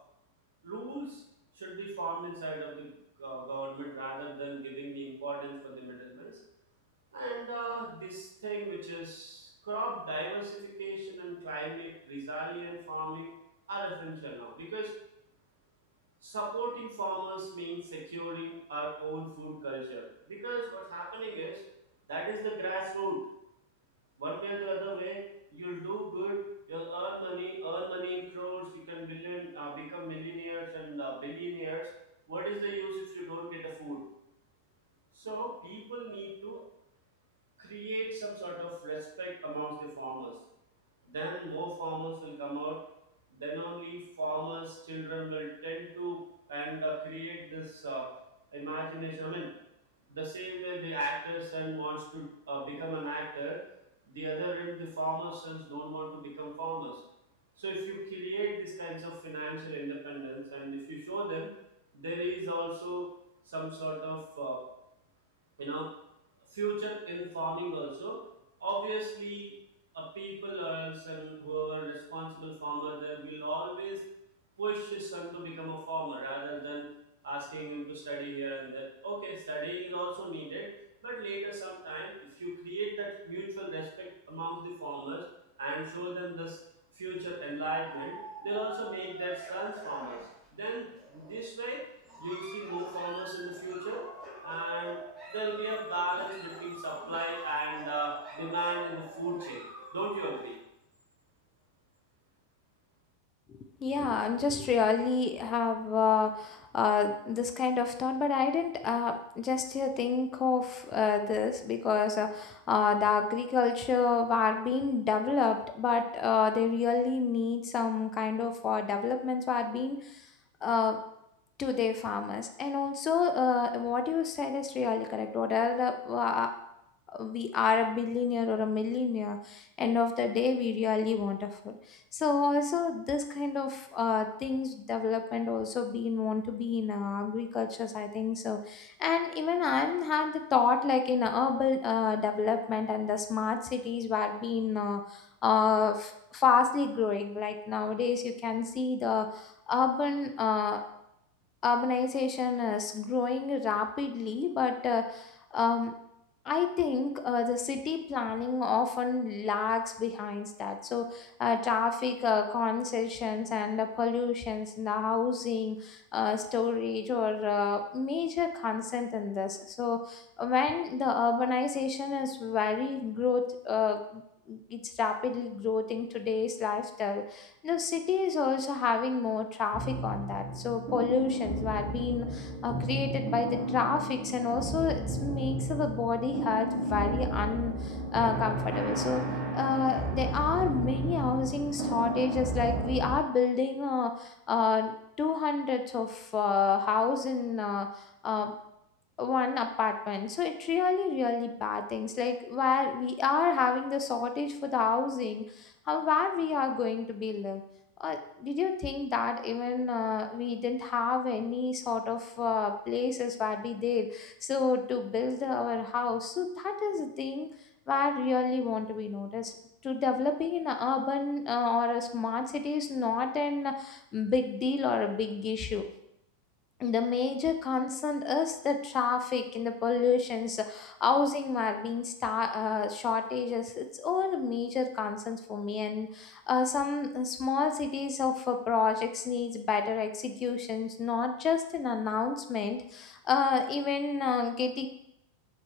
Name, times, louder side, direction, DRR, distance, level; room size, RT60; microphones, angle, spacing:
voice 1, 0.6-1.2 1.5-2.9 3.2-6.4 7.1-13.3 13.7-14.9 16.2-21.6 22.1-23.2 24.2-25.2 25.5-31.9 32.3-34.0 35.1-36.6 37.6-40.4 41.0-42.8 43.3-46.2 46.5-48.1 48.5-49.5 50.1-53.6 54.0-57.0 57.6-61.5 61.9-63.0 63.4-64.6 65.6-65.9 66.5-68.2 68.6-69.5 69.9-74.0 74.6-76.8 77.2-80.7 81.0-85.2 85.6-86.6 86.9-88.2 88.4-91.8 92.2-94.0 94.4-95.0 95.3-99.6 99.9-100.6, right 2 dB, 65° right, -1 dB, 1.1 m, -37 dB
sound 1, 87.1-90.7 90.9-91.5 92.0-100.5, right 1 dB, 5° right, 1.5 m, -46 dB
voice 2, 103.5-120.3 120.6-121.0 121.6-126.5 127.1-150.8 151.6-155.9 156.5-174.2 174.5-189.2 189.5-198.6 199.2-207.6 208.0-217.5 217.9-219.5 219.8-225.8 226.8-244.9, left 5 dB, 25° left, 6 dB, 0.3 m, -29 dB
sound 2, 179.7-193.2, right 2 dB, 35° right, 0.8 m, -33 dB
4.1 x 3.1 x 3.0 m, 0.80 s
figure-of-eight pair, 90°, 0 cm